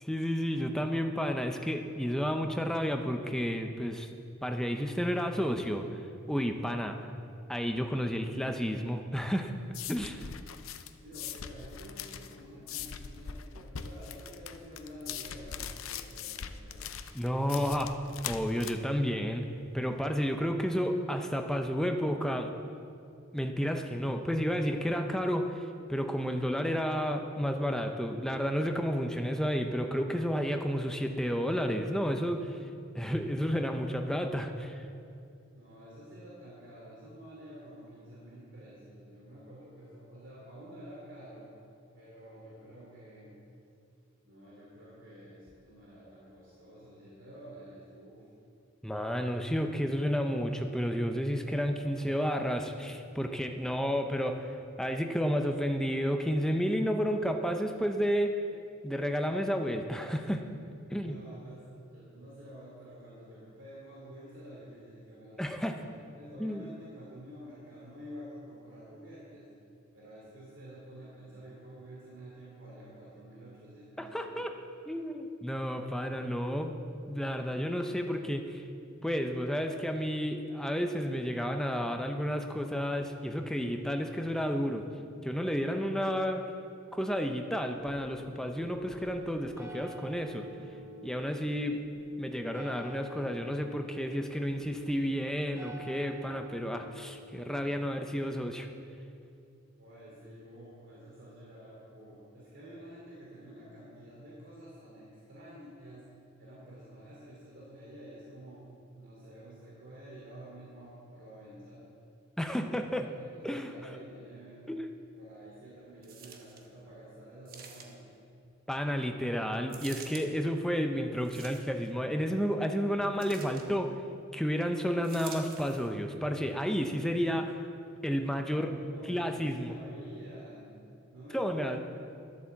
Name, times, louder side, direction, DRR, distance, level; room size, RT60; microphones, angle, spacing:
voice 1, 0.1-4.1 4.4-5.9 6.3-6.9 7.5-9.5 9.9-10.2 17.1-17.9 18.2-19.5 19.7-22.5 23.3-32.5 32.9-34.8 48.8-58.3 58.8-60.4 60.9-61.2 65.4-65.8 66.4-66.7 74.0-74.5 74.9-76.7 77.1-78.6 79.0-84.9 85.2-86.4 86.9-90.5 91.0-91.8 92.2-98.7 112.4-113.1 113.4-113.7 114.7-114.9 118.7-123.9 124.3-127.6 128.0-128.7 129.1-129.7 131.3-131.8, equal, 5° left, 5 dB, 0.6 m, -31 dB
sound 1, 9.2-20.6, left 8 dB, 70° left, 0.6 m, -42 dB
voice 2, 11.0-16.9 17.3-17.8 35.5-41.5 41.9-43.4 44.2-48.3 61.0-69.5 69.9-74.5 99.8-106.1 106.4-108.7 109.0-111.8 112.4-114.7 115.2-118.2 128.4-130.8 131.1-131.8, right 1 dB, 60° right, -6 dB, 2.9 m, -49 dB
sound 2, 87.7-98.3, equal, 15° right, 1.1 m, -49 dB
sound 3, 116.0-116.7 117.5-118.2 119.7-120.3 121.2-121.9 123.2-123.7 125.0-125.9 126.6-126.7, right 6 dB, 45° right, 1.2 m, -48 dB
12.0 x 8.4 x 7.2 m, 2.5 s
head